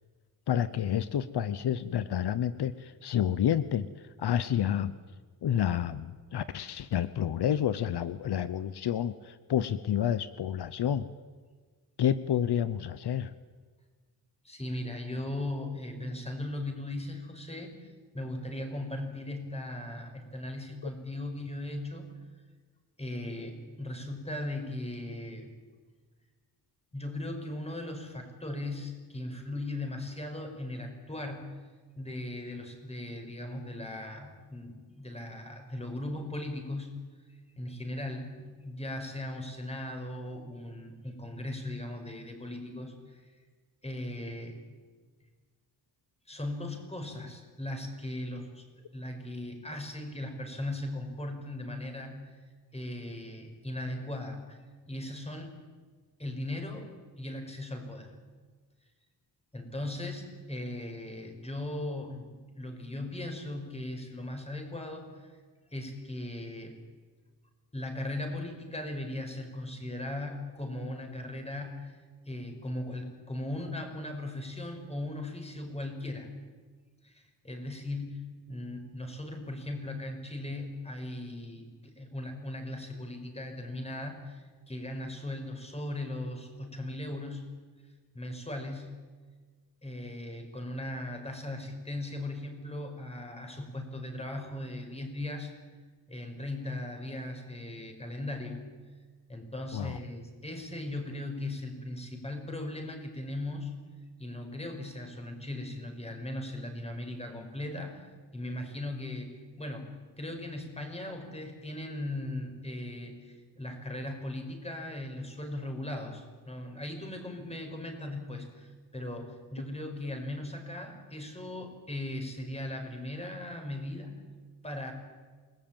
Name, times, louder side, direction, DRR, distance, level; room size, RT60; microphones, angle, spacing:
voice 1, 0.5-3.9 4.2-4.9 5.4-11.1 12.0-13.3 99.7-100.0, left 10 dB, 80° left, 14 dB, 0.9 m, -29 dB
voice 2, 14.4-22.1 23.0-25.5 26.9-31.5 32.0-36.9 37.6-43.3 43.8-44.6 46.3-48.6 48.9-52.4 52.7-54.6 54.9-55.5 56.2-56.9 57.2-58.1 59.5-65.4 65.7-66.8 67.7-72.0 72.2-76.3 77.0-87.5 88.1-88.9 89.8-95.5 96.1-98.6 99.3-103.7 104.2-124.2 124.6-124.9, left 1 dB, 15° left, 4 dB, 5.3 m, -38 dB
29.0 x 19.5 x 9.0 m, 1.5 s
wide cardioid pair, 140°, 39 cm